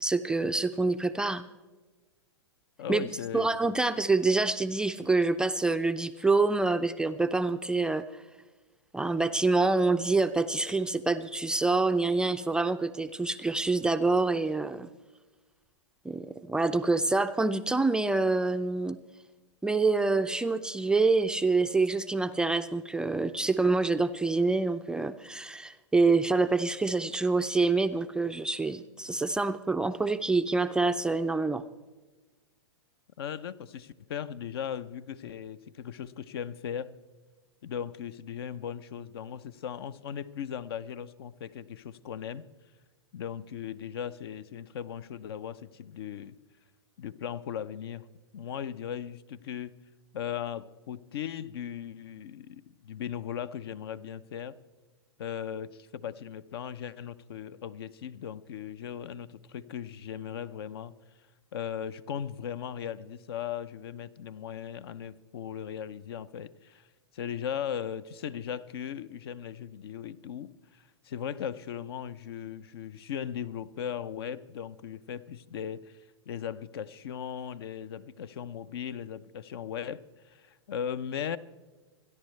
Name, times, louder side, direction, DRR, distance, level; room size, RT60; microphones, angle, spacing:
voice 1, 0.0-1.4 2.9-3.1 3.3-8.0 8.9-14.9 16.0-19.0 19.6-31.6, right 3 dB, 5° right, 9 dB, 0.4 m, -26 dB
voice 2, 2.8-3.5 33.2-36.9 37.6-42.4 43.1-46.3 47.0-48.1 48.3-49.7 50.1-54.6 55.2-60.9 61.5-66.9 67.1-76.0 76.3-81.4, left 8 dB, 60° left, 17 dB, 0.6 m, -38 dB
26.5 x 10.5 x 3.2 m, 1.2 s
hypercardioid pair, 110°, 15 cm